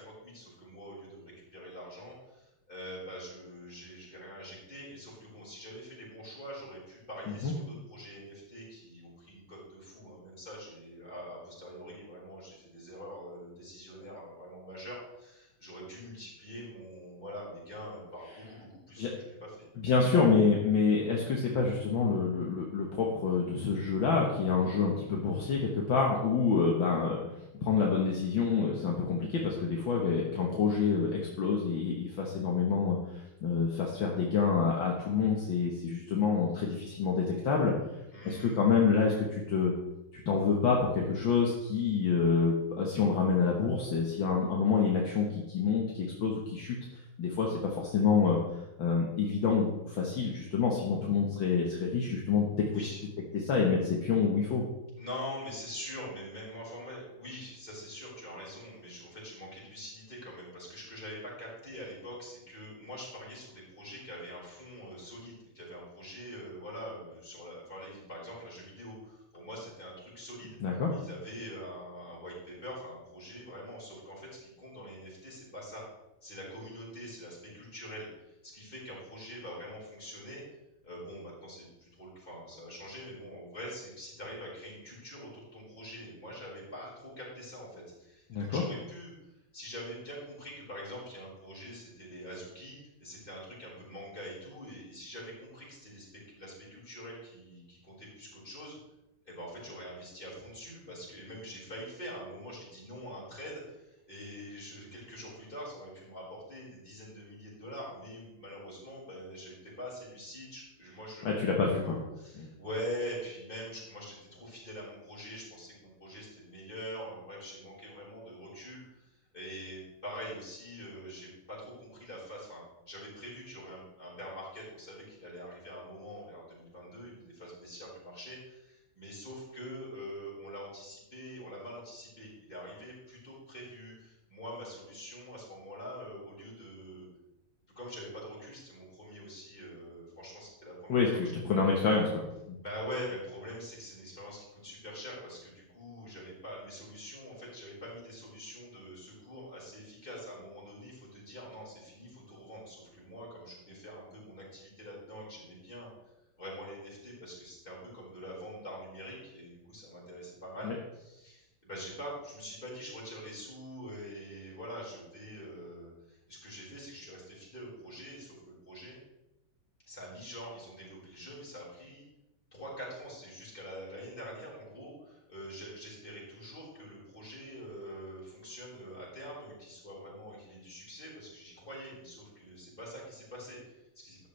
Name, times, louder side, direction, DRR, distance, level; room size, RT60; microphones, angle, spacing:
voice 1, 0.0-19.7 38.1-38.6 52.7-53.0 55.0-70.6 70.9-75.8 76.2-80.4 80.8-98.8 99.3-111.4 111.8-137.1 137.6-141.3 142.6-155.9 156.4-169.0 169.9-172.1 172.5-184.3, equal, 20° left, -6 dB, 5.4 m, -45 dB
voice 2, 19.8-27.2 27.6-33.0 33.4-37.7 38.3-39.7 40.3-46.8 47.2-48.4 48.8-52.6 53.4-54.6 70.6-70.9 88.3-88.6 111.3-112.0 112.4-112.5 140.9-142.6 160.6-160.8, left 5 dB, 65° left, -1 dB, 2.1 m, -27 dB
13.0 x 11.0 x 3.4 m, 0.94 s
omnidirectional pair, 2.4 m